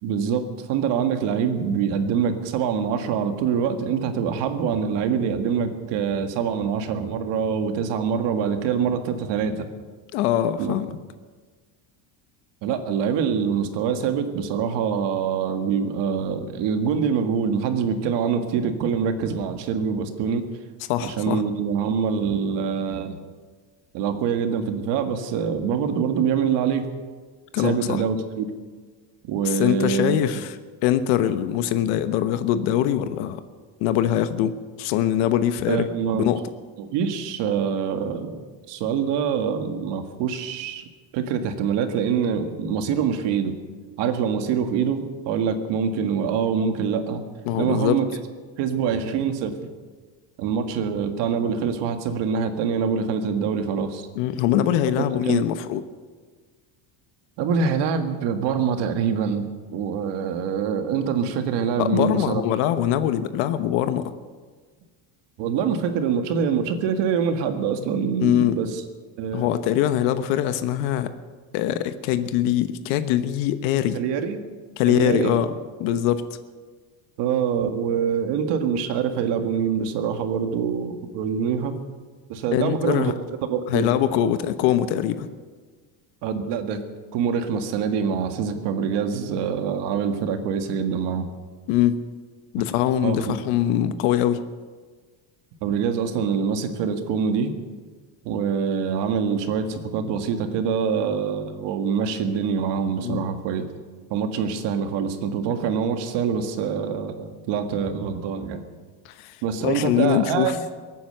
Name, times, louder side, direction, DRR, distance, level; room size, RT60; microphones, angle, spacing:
voice 1, 0.0-9.7 10.6-10.8 12.6-20.4 21.0-23.2 23.9-26.9 27.6-28.5 29.3-30.2 35.7-36.3 36.8-38.4 38.7-40.8 41.1-43.5 44.0-47.2 47.6-48.1 48.6-49.5 50.4-54.1 55.2-55.4 57.4-62.4 65.4-68.8 69.2-69.5 73.9-74.4 74.9-75.3 77.2-81.8 82.3-83.1 83.5-83.9 86.2-86.8 87.1-91.3 93.0-93.4 95.6-97.5 98.2-103.7 104.1-108.6 109.4-110.6, right 7 dB, 60° right, 7 dB, 1.8 m, -25 dB
voice 2, 10.1-10.9 20.9-21.4 27.5-28.0 29.4-30.5 30.8-33.4 33.8-35.9 36.1-36.4 47.5-48.0 54.2-55.8 61.8-64.0 68.2-68.6 69.3-71.1 71.5-74.0 74.8-75.5 75.8-76.2 82.5-83.1 83.7-85.3 91.7-92.0 92.5-94.5 103.0-103.2 109.0-109.4 109.6-110.6, left 11 dB, 85° left, 11 dB, 1.1 m, -22 dB
22.0 x 9.4 x 6.6 m, 1.4 s
cardioid pair, 165°, 47 cm